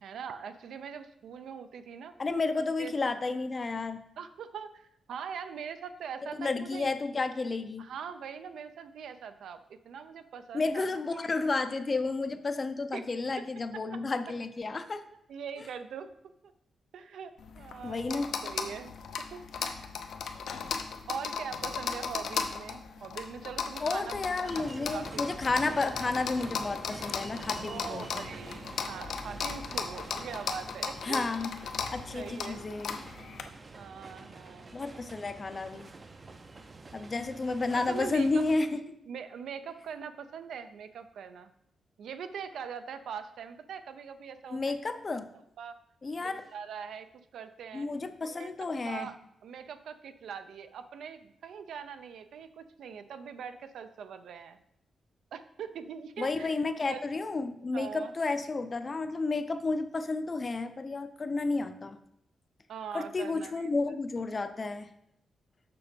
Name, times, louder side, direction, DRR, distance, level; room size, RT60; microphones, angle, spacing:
voice 1, 0.0-2.2 2.6-2.9 4.2-6.9 7.8-11.0 12.9-13.0 13.7-14.0 15.3-16.1 16.9-19.9 21.1-24.7 24.9-25.2 25.7-25.9 27.7-31.2 32.1-32.6 33.7-34.8 37.7-38.5 39.1-41.5 42.0-44.6 45.1-45.2 45.6-45.8 46.2-47.1 47.3-47.9 48.2-48.5 48.9-49.2 49.4-54.6 55.3-56.5 56.9-57.0 57.7-58.1 62.7-63.7, right 7 dB, 80° right, 10 dB, 0.6 m, -42 dB
voice 2, 2.2-4.0 6.2-7.9 10.5-15.0 17.8-18.3 23.8-28.2 31.0-31.6 31.9-33.0 34.7-35.9 36.9-38.8 44.5-45.3 46.0-46.4 47.7-49.1 56.2-62.0 62.9-64.9, left 3 dB, 30° left, 10 dB, 0.5 m, -31 dB
sound 1, 17.4-33.4, left 6 dB, 75° left, 0.7 m, -37 dB
sound 2, 24.4-38.6, right 3 dB, 25° right, 0.5 m, -47 dB
6.8 x 6.0 x 5.1 m, 0.77 s
wide cardioid pair, 160°, 0 cm